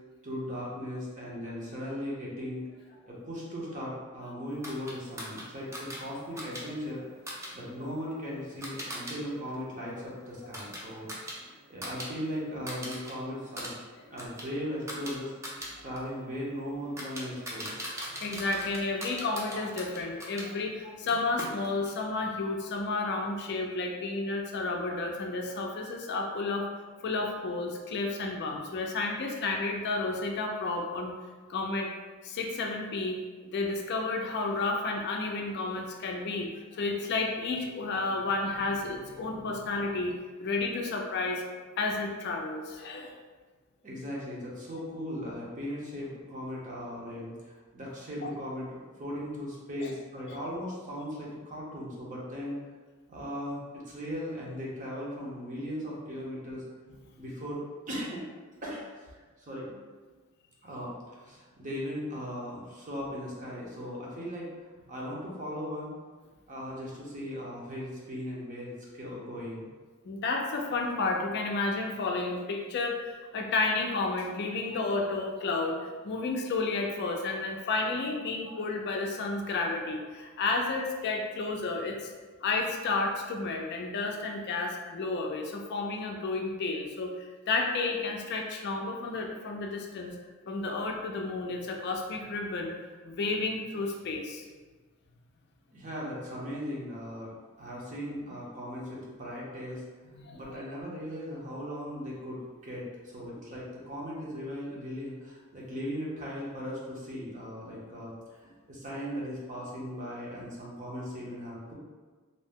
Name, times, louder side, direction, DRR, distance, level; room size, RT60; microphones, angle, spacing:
voice 1, 0.2-2.6 3.1-7.0 7.5-11.1 11.7-13.7 14.1-15.3 15.8-17.8 43.8-52.6 53.1-53.6 53.8-56.6 57.2-58.3 58.6-58.9 59.5-59.8 60.6-64.5 64.9-65.9 66.5-69.7 95.7-97.3 97.6-99.8 100.3-108.1 108.4-111.7, equal, 40° right, -5 dB, 0.7 m, -38 dB
sound 1, 4.6-9.2 9.5-12.1 12.4-13.1 13.4-20.5 21.1-22.0, equal, 15° right, 0.5 m, -41 dB
voice 2, 18.0-26.7 27.0-31.1 31.5-31.9 32.2-33.2 33.4-41.4 41.8-43.1 48.2-48.3 49.8-49.9 56.9-57.1 70.0-82.1 82.4-90.1 90.5-92.7 93.0-94.4 100.1-100.5, left 3 dB, 55° left, 1 dB, 0.4 m, -31 dB
2.7 x 2.1 x 3.4 m, 1.4 s
head